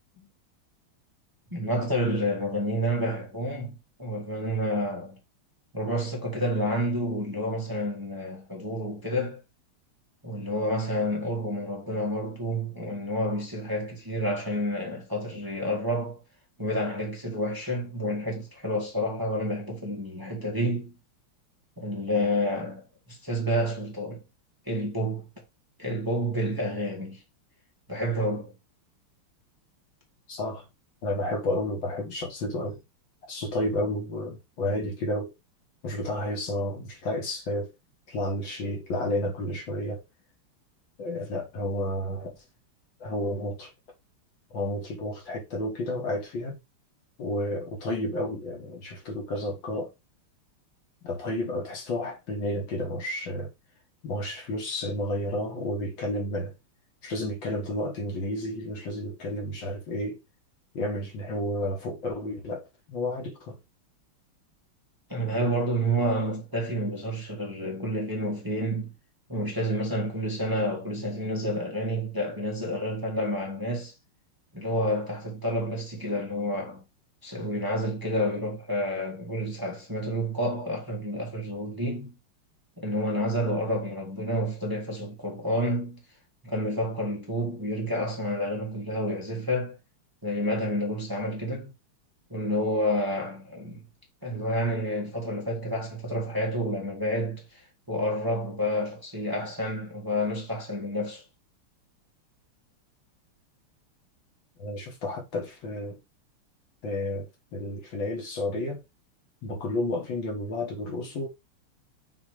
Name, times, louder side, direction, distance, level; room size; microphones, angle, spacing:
voice 1, 1.5-5.2 5.7-9.4 10.2-16.2 16.6-21.0 21.8-24.2 24.6-25.3 25.8-27.2 27.9-28.5 65.1-68.9 69.3-73.9 74.5-76.8 77.2-82.2 82.8-86.0 86.4-89.8 90.2-91.7 92.3-93.8 94.2-97.6 97.9-101.2, equal, 10° right, 1.4 m, -29 dB
voice 2, 30.3-30.7 31.0-32.8 33.3-35.3 35.8-37.7 38.1-40.0 41.0-42.4 43.0-43.7 44.5-46.6 47.2-49.9 51.0-53.5 54.0-56.5 57.0-60.2 60.7-63.6 104.6-106.0 106.8-108.8 109.4-111.3, left 1 dB, 60° left, 2.1 m, -31 dB
6.3 x 3.2 x 4.9 m
omnidirectional pair, 2.4 m